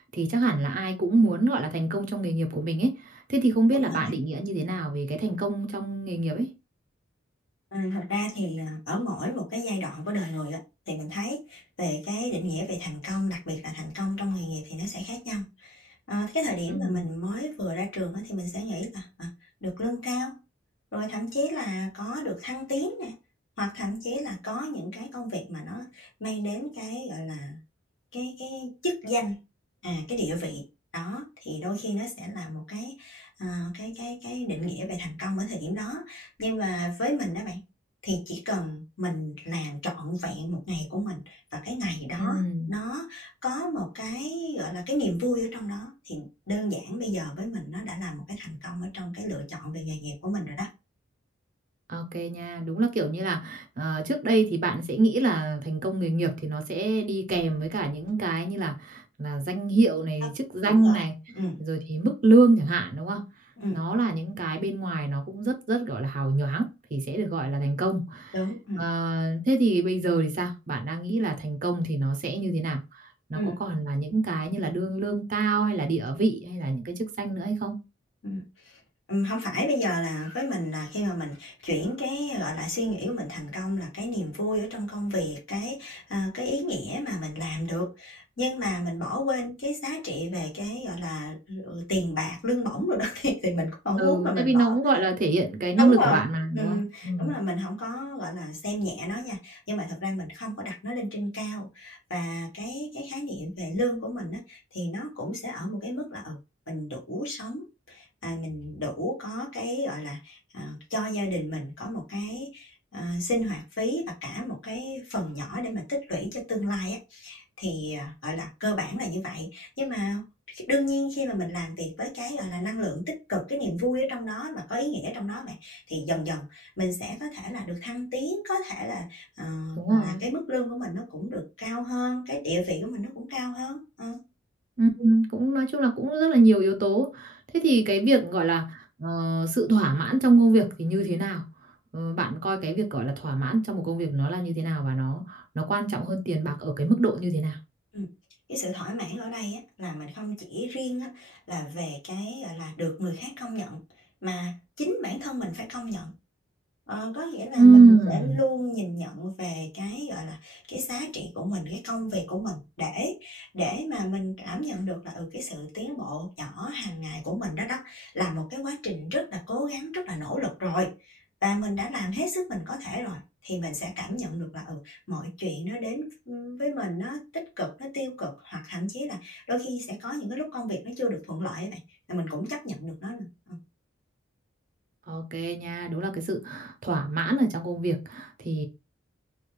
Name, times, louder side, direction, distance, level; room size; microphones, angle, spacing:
voice 1, 0.2-2.9 3.3-6.5 16.7-17.1 42.2-42.7 51.9-61.1 61.6-63.2 63.7-68.3 68.8-72.8 73.3-77.8 94.0-97.3 129.8-130.2 134.8-141.4 141.9-147.6 157.6-158.4 185.1-188.7, right 2 dB, 40° right, 0.5 m, -24 dB
voice 2, 3.7-4.1 7.7-10.6 10.9-19.3 19.6-20.4 20.9-23.1 23.6-27.6 28.1-29.4 29.8-30.6 30.9-37.6 38.0-42.4 42.7-50.7 60.2-60.3 60.7-61.0 61.3-61.6 63.6-63.8 68.3-68.9 73.3-73.6 78.2-78.7 79.1-94.8 95.8-96.2 96.5-106.4 106.7-134.2 147.9-148.1 148.5-153.8 154.2-156.1 156.9-181.8 182.1-183.6, left 1 dB, 70° left, 1.1 m, -32 dB
2.3 x 2.2 x 3.0 m
head